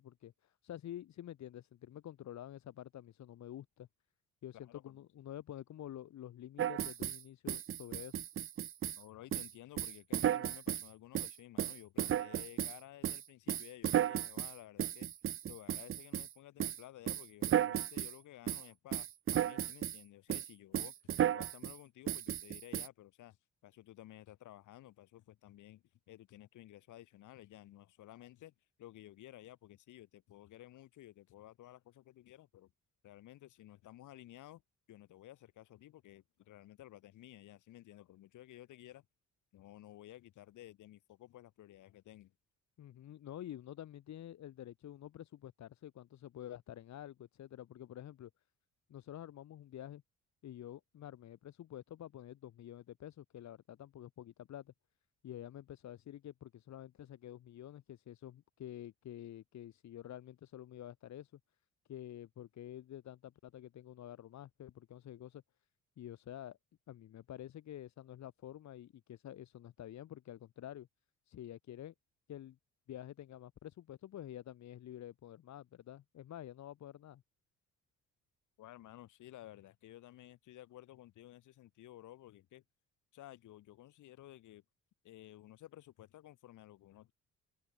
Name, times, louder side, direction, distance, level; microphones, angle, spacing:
voice 1, 0.0-3.9 4.4-8.2 42.8-48.3 48.9-50.0 50.4-54.7 55.2-61.3 61.9-65.4 66.0-66.6 66.9-70.9 71.3-71.9 72.3-72.6 72.9-77.2, left 11 dB, 65° left, 1.6 m, -49 dB
voice 2, 4.7-5.0 9.0-15.1 15.5-20.9 21.2-23.4 23.6-32.7 33.0-34.6 34.9-39.1 39.5-42.3 78.6-82.6 83.1-84.6 85.0-87.1, left 14 dB, 85° left, 4.4 m, -55 dB
sound 1, 6.6-7.2 7.5-9.0 9.3-9.5 9.8-10.9 11.1-12.8 13.0-16.3 16.6-16.8 17.1-18.1 18.5-18.6 18.9-20.0 20.3-20.5 20.7-21.8 22.1-22.9, right 11 dB, 45° right, 0.5 m, -34 dB
cardioid pair, 90°, 30 cm